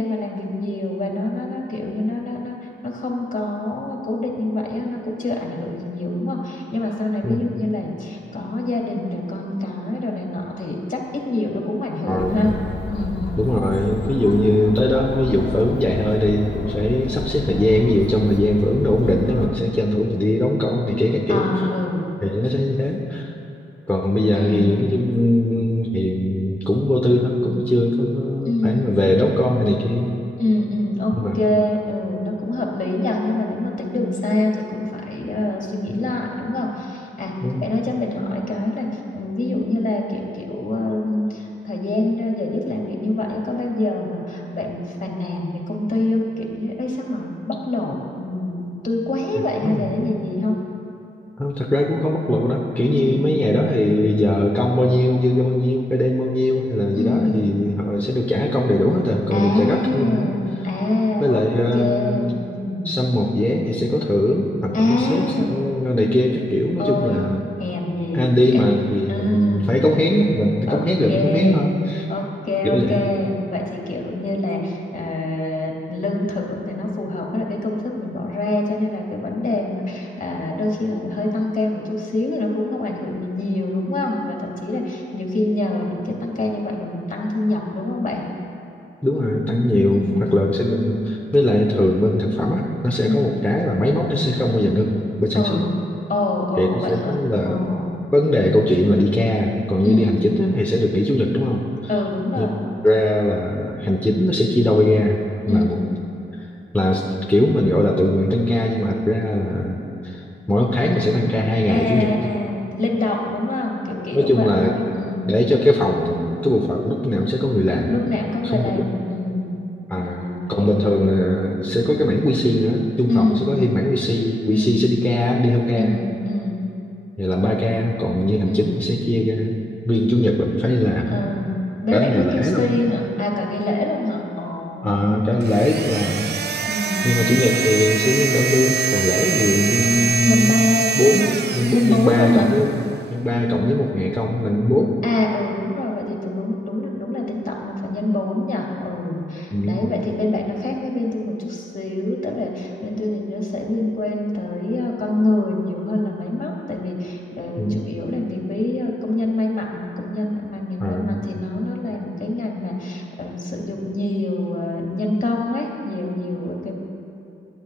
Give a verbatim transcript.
mà làm việc nhiều và nó nó nó, kiểu như, nó nó nó nó không có cố định như vậy á, nó cũng chưa ảnh hưởng gì nhiều, đúng không? Nhưng mà sau này ví dụ Ừm. như là có gia đình rồi con cái đồ này nọ thì chắc ít nhiều nó cũng ảnh hưởng ha. Ừm. Đúng rồi, ví dụ như tới đó, ví dụ phở vậy thôi đi, mình phải sắp xếp thời gian, ví dụ trong thời gian phở nó ổn định thì mình sẽ tranh thủ mình đi đón con này kia các kiểu, À, ừ, thì nó sẽ như thế. Còn bây giờ thì nói ừm, chung thì cũng vô tư thôi, cũng chưa có phải ừm. mà về đón con này, này kia. Ừm, ừm, ô Nhưng mà ừ, nó cũng hợp lý nhỉ, nhưng mà nếu mà tính đường xa thì cũng phải, ờ, suy nghĩ lại, đúng không? À, đúng. bạn ơi cho mình hỏi cái là, ừm, ví dụ như là, kiểu, kiểu, ờm, thời gian, ơ, giờ giấc làm việc như vậy á, có bao giờ mà bạn phàn nàn về công ty hông? Kiểu như: "Ê, sao mà bóc lột, ừm, tui quá vậy?" hay là Không, cái gì gì hông? không, thật ra cũng không bóc lột đâu, kiểu như Ừm, mấy ngày đó thì giờ công bao nhiêu, dư ra bao nhiêu, phải đem bao nhiêu hay là gì đó ừm. thì họ sẽ được trả công đầy đủ hết à, còn được trả gấp không. À, à, Với ô lại kê. ờ, Ừm. xong một dự án thì sẽ có thưởng hoặc là cái sếp sẽ À! này kia các kiểu, nói chung Ôi, là hèn gì, anh đi vậy mà thì à, mình phải cống hiến á, mình ô cống hiến được thì cống hiến thôi, ô kê, kiểu ô vậy. kê. Vậy thì, kiểu như là, ờ, lương thưởng thì nó phù hợp với lại cái công sức mình bỏ ra, cho nên là cái vấn đề mà, à, đôi khi là hơi tăng ca một chút xíu thì nó cũng không ảnh hưởng gì nhiều, đúng không? Và thậm chí là nhiều khi nhờ những cái tăng ca như vậy mà mình tăng thu nhập, đúng không bạn? Đúng rồi, tăng nhiều Ừm, hoặc là sẽ với lại thường bên thực phẩm á nó sẽ có ừm. một cái là máy móc nó sẽ không bao giờ ngưng bên sản xuất á, Ồ, ồ, thì ồ, nó vậy sẽ có hả? là Ồ, vấn đề câu chuyện là đi ca, còn như đi hành ừm, chính á, thì sẽ được nghỉ chủ nhật đúng không, ừ, đúng nhưng rồi. ra là hành chính nó sẽ chia đôi ra, là một Ừm, là kiểu mình gọi là tự nguyện tăng ca nhưng mà thật ra là mỗi một tháng mình sẽ tăng ca hai ngày chủ nhật. à, à, linh động, đúng không? Kiểu, Nói kiểu chung vậy. là Ừm, để cho cái phòng, cái bộ phận lúc nào cũng sẽ có người làm, lúc nào cũng có người không có lúc. làm. Ừm, À, ừm, còn bình hiểu. thường là sẽ có cái mảng quy xê nữa, chung phòng sẽ Ừm, có thêm mảng quy xê, quy xê ừm, sẽ đi ca, đi theo ca, ừm, ừm, thì làm ba ca, còn như hành chính ừm. sẽ chia ra, riêng chủ nhật là mình phải đi làm Ờ, bên cả bạn ngày có lễ luôn. quy xê hả? À, cả ngày lễ luôn hả? Ồ, À, cả lễ cũng làm, nhưng mà ừm, chủ nhật thì sẽ nhân đơn lương, còn lễ thì nhân nhân ba bốn, hả? nhân bốn Nhân nhân bốn ba luôn hả? cộng với nhân ba cộng với một ngày công là nhân bốn. À, ừ, đúng rồi, vậy thì đúng đúng đúng là đúng là tính tổng là phải nhân bốn nhỉ? Ừ. Ừ. Đấy, vậy thì bên bạn nó khác với bên tôi một chút xíu, tức là bên tôi thì nó sẽ liên quan tới, ơ, con người nhiều hơn là máy móc, tại vì, ờ, chủ Ừ. yếu làm việc với, ơ, công nhân may mặc mà, công nhân mà ngành ngành may À, mặc thì nó nó là một cái ngành mà, ờ, sử dụng nhiều, ờ, nhân công ấy, nhiều nhiều cái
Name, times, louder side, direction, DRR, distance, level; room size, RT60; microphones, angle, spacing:
voice 1, 0.0-2.6 2.8-12.5 12.9-13.3 21.3-22.1 24.3-24.8 28.4-29.0 30.4-50.6 53.0-53.3 56.9-57.6 59.3-61.4 61.7-63.0 64.7-65.5 66.8-67.3 67.6-68.6 69.1-69.8 70.7-70.8 71.1-71.7 72.1-88.2 89.9-90.4 93.1-93.3 95.3-95.7 96.1-97.2 97.4-97.9 99.8-100.2 101.9-102.6 105.5-105.8 111.7-115.3 117.9-119.6 120.0-121.1 123.1-123.5 124.5-124.9 125.8-126.7 128.5-128.8 131.1-135.6 136.6-137.2 139.3-139.4 140.2-141.2 141.7-142.5 145.0-166.7, left 2 dB, 40° left, 0 dB, 2.3 m, -25 dB
voice 2, 12.1-12.6 13.4-21.7 22.2-23.3 23.9-30.1 31.1-31.4 36.0-36.1 37.4-37.7 49.6-49.9 51.4-60.3 61.2-62.2 62.8-67.4 68.1-72.1 72.6-73.0 89.0-90.0 90.3-94.9 95.2-95.6 96.6-97.6 98.1-101.9 102.4-102.5 102.8-105.2 105.5-105.8 106.3-106.5 106.7-112.1 114.1-114.7 115.3-118.0 118.4-118.8 119.9-120.2 120.5-126.0 127.2-129.5 129.8-131.2 131.9-132.6 134.8-136.3 137.0-140.6 141.0-141.3 141.5-144.9 149.5-149.8 157.6-157.9 160.8-161.3, left 1 dB, 10° left, -3 dB, 1.1 m, -20 dB
Chatter, 12.2-19.5, left 4 dB, 60° left, 2.0 m, -31 dB
sound 1, 135.4-142.8, right 7 dB, 55° right, 0.5 m, -24 dB
23.5 x 11.0 x 2.4 m, 2.6 s
wide cardioid pair, 105°, 20 cm